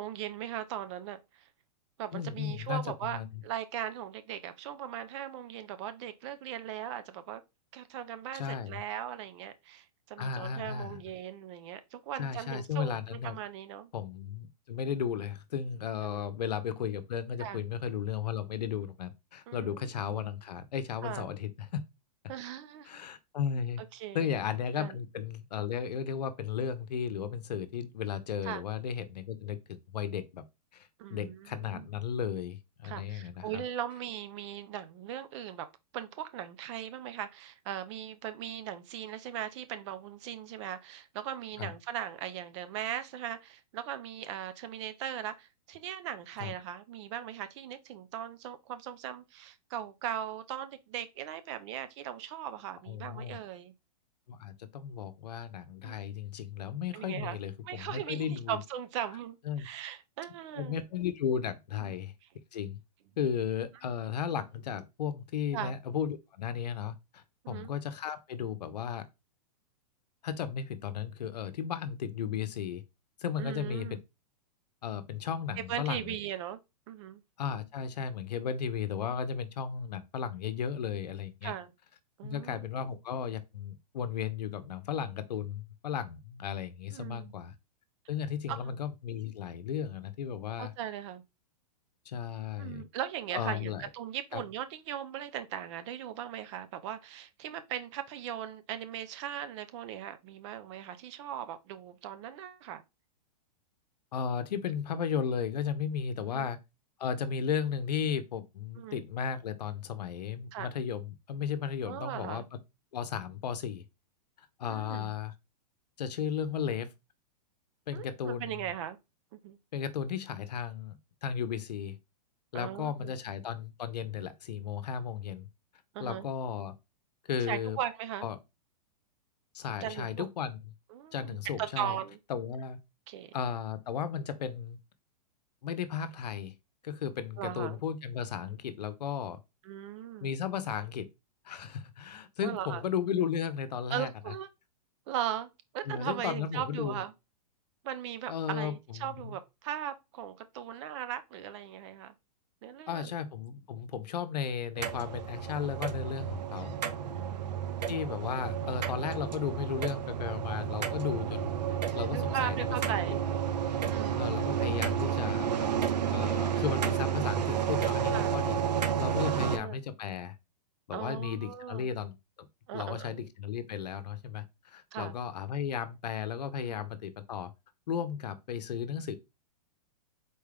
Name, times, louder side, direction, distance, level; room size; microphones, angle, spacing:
voice 1, 0.0-1.4 2.0-7.4 7.7-13.9 16.0-16.3 17.4-17.6 19.5-19.7 20.1-20.2 21.0-21.3 22.3-23.0 23.9-24.4 24.8-25.0 28.4-28.6 31.0-31.9 32.8-35.7 35.9-53.7 55.8-56.0 56.9-57.4 57.6-60.8 61.8-61.9 65.5-65.7 67.4-67.7 73.4-74.0 75.7-76.6 76.9-77.2 81.4-81.7 82.2-82.7 86.9-87.3 88.5-88.6 90.6-91.2 92.6-102.8 106.3-106.5 108.8-109.0 110.5-110.7 111.9-112.4 114.7-115.1 117.9-119.0 119.3-119.6 122.5-123.2 125.9-126.3 127.5-128.3 129.8-130.3 130.9-132.2 133.1-133.3 137.4-137.8 139.6-140.3 142.4-142.8 143.9-144.5 145.1-145.5 145.7-147.1 147.8-152.1 152.6-153.1 157.1-158.1 160.3-160.4 162.1-163.2 163.9-164.3 168.1-168.3 169.3-169.8 170.9-171.9 172.7-173.3 174.9-175.1 176.6-176.8, right 10 dB, 45° right, 0.6 m, -39 dB
voice 2, 2.1-3.4 8.3-8.8 10.2-11.0 12.2-13.4 13.9-21.8 22.8-23.8 24.1-30.4 30.7-33.6 41.6-41.7 46.4-46.5 52.9-53.4 54.3-58.6 59.5-59.7 60.6-62.1 62.5-62.8 63.2-69.1 70.2-72.8 73.2-73.9 74.8-76.2 77.4-81.5 82.2-87.5 88.1-90.7 92.1-92.8 93.3-93.9 94.3-94.4 104.1-106.6 107.0-112.6 112.9-113.8 114.6-115.3 116.0-116.9 117.9-118.7 119.7-122.0 122.5-125.5 126.0-126.7 127.2-127.8 128.2-128.4 129.5-130.6 131.1-132.0 132.3-132.8 133.3-134.8 135.6-136.5 136.8-139.4 140.2-141.1 141.4-144.1 145.9-147.0 148.3-148.7 149.0-149.4 152.9-156.7 157.9-163.0 164.2-165.7 166.1-168.6 169.0-170.4 170.9-172.5 172.7-177.5 177.9-179.2, left 8 dB, 80° left, 0.7 m, -35 dB
sound 1, 154.8-169.6, right 9 dB, 90° right, 0.6 m, -31 dB
4.1 x 3.6 x 3.3 m
hypercardioid pair, 135°, 21 cm